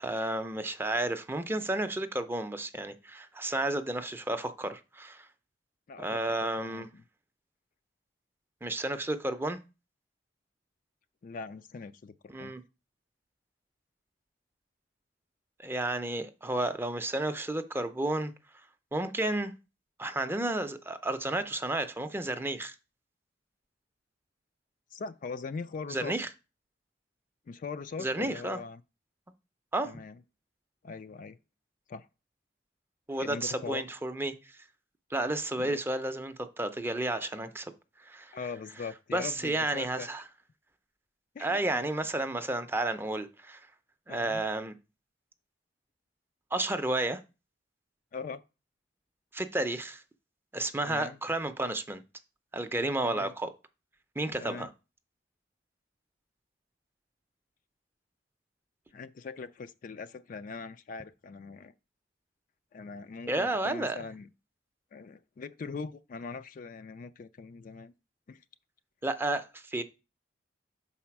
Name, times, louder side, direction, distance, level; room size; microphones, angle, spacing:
voice 1, 0.0-5.3 6.0-6.9 8.6-9.6 12.3-12.6 15.6-18.3 18.9-19.5 20.0-22.7 25.9-26.3 28.0-28.6 29.7-30.0 33.1-34.3 35.1-37.7 38.0-38.3 39.1-40.2 41.4-43.6 44.1-44.7 46.5-47.2 49.3-50.0 50.5-52.0 52.5-53.5 54.2-54.7 63.3-64.0 69.0-69.8, right 2 dB, 15° right, 0.5 m, -32 dB
voice 2, 5.9-6.2 6.6-7.0 11.2-12.5 24.9-26.2 27.5-28.8 29.9-30.2 30.8-31.4 31.9-32.1 33.2-33.8 35.6-35.8 38.3-40.1 41.3-41.6 44.1-44.4 48.1-48.4 50.8-51.2 53.0-53.3 54.4-54.7 58.9-61.7 62.7-64.3 64.9-67.9 68.3-68.4, left 5 dB, 50° left, 0.4 m, -41 dB
5.2 x 4.2 x 5.9 m
head